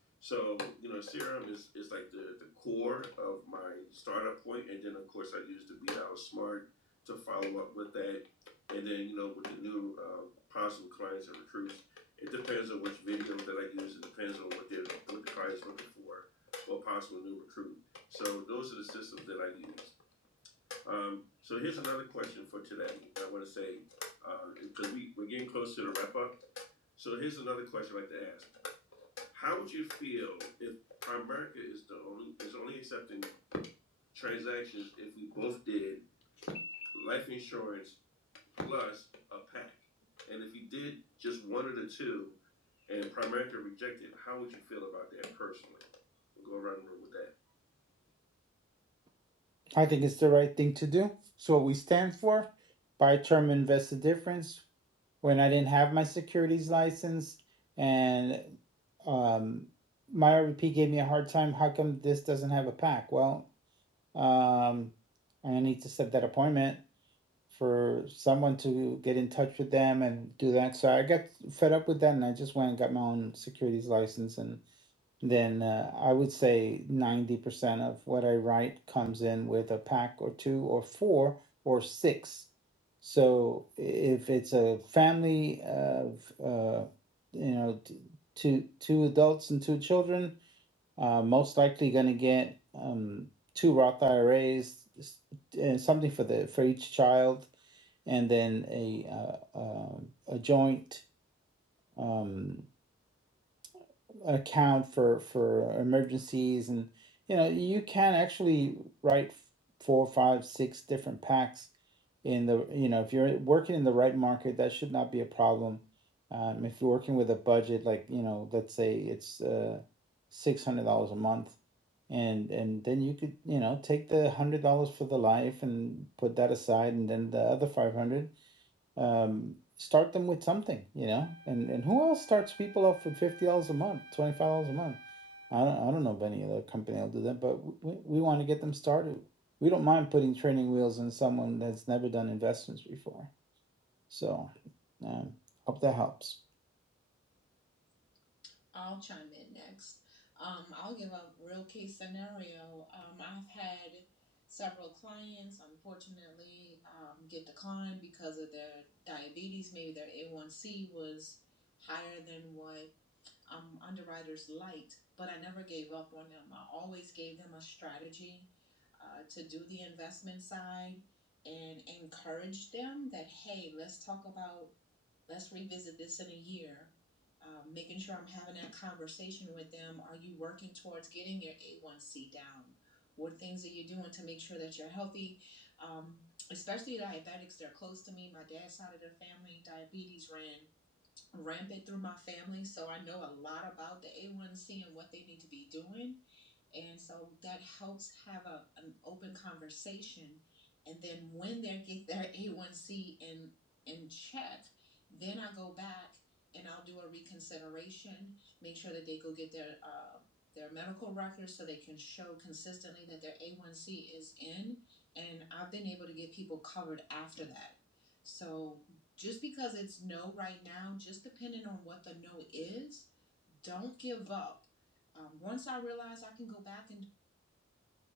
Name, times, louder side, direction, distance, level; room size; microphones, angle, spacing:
voice 1, 0.2-6.6 7.1-8.2 8.7-11.8 12.2-16.2 16.5-17.8 18.1-19.9 20.7-26.7 27.0-30.7 31.0-33.3 34.1-36.0 36.4-37.9 38.5-39.7 40.2-42.3 42.9-45.9 46.4-47.3, left 2 dB, 75° left, 1.6 m, -41 dB
voice 2, 49.7-51.1 51.4-52.5 53.0-54.6 55.2-57.3 57.8-58.6 59.0-59.7 60.1-63.4 64.1-64.9 65.4-66.8 67.6-74.6 75.2-81.3 81.7-82.4 83.0-86.9 87.3-88.0 88.4-90.3 91.0-93.3 93.6-94.7 95.0-95.1 95.5-97.4 98.1-101.0 102.0-102.6 104.1-106.8 107.3-109.3 109.8-111.6 112.2-115.8 116.3-119.8 120.3-121.4 122.1-128.3 129.0-129.5 129.8-134.9 135.5-139.2 139.6-143.3 144.1-144.5 145.0-145.3 145.7-146.3, right 3 dB, 20° right, 0.4 m, -29 dB
Wind instrument woodwind instrument, 131.2-135.7, right 3 dB, 55° right, 0.9 m, -51 dB
voice 3, 148.4-154.0 154.5-161.4 161.8-162.9 163.2-164.8 165.2-171.0 171.4-174.7 175.3-176.9 177.4-190.7 191.2-203.5 203.9-206.1 206.5-210.3 210.5-223.1 223.5-224.6 225.1-227.0, left 1 dB, 25° left, 2.3 m, -47 dB
9.4 x 3.8 x 2.8 m
head